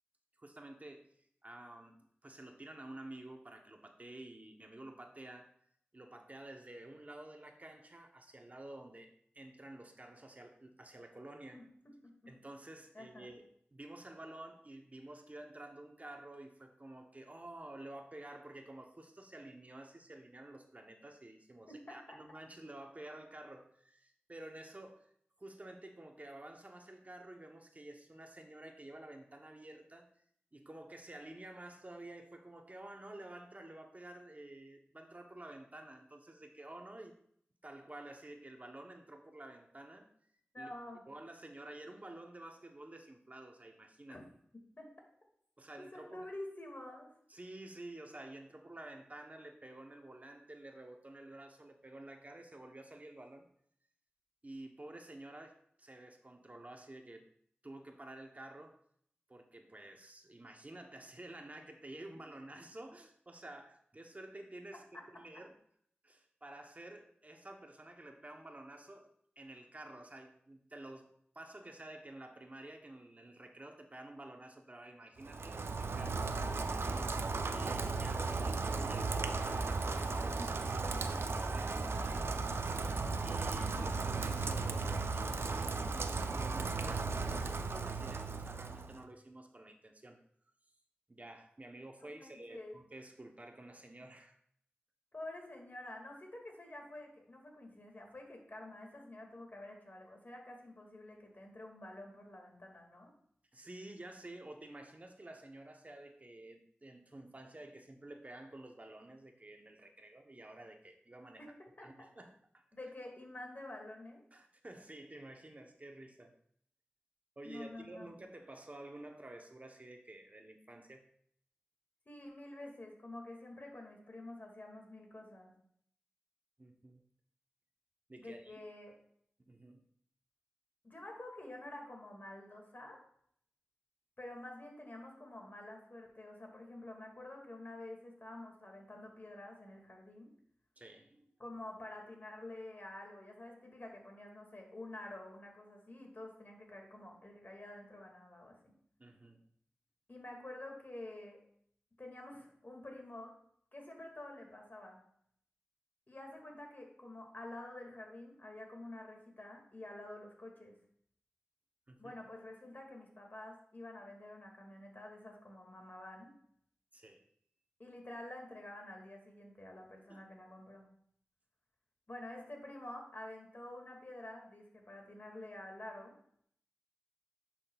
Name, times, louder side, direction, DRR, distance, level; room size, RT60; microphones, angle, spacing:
voice 1, 0.4-1.1 1.4-5.5 5.9-11.6 12.3-25.1 25.4-30.1 30.5-37.2 37.6-40.1 40.6-40.7 41.1-44.2 45.6-46.3 47.3-53.5 54.4-57.3 57.6-58.8 59.3-65.5 66.0-76.3 76.8-82.4 83.2-90.2 91.1-94.4 103.5-111.5 111.8-112.6 114.3-116.3 117.4-121.0 126.6-127.0 128.1-128.5 129.4-129.9 140.8-141.3 149.0-149.4 161.9-162.1 166.9-167.2 170.1-170.2, right 1 dB, 40° right, 4 dB, 0.8 m, -51 dB
voice 2, 12.9-13.3 21.7-22.2 40.5-41.0 44.1-44.2 44.8-44.9 45.8-47.1 83.5-83.7 92.0-92.8 95.1-103.1 111.4-111.9 112.7-114.2 117.4-118.2 122.1-125.5 128.2-128.9 130.8-133.0 134.2-140.3 141.4-148.6 150.1-151.4 152.0-153.4 153.7-155.0 156.1-160.7 162.0-166.3 167.8-170.9 172.1-176.1, left 1 dB, 50° left, 1 dB, 2.0 m, -49 dB
Rain, 75.2-89.0, right 3 dB, 85° right, 0.4 m, -36 dB
10.5 x 5.9 x 2.3 m, 0.66 s
wide cardioid pair, 55°, 4 cm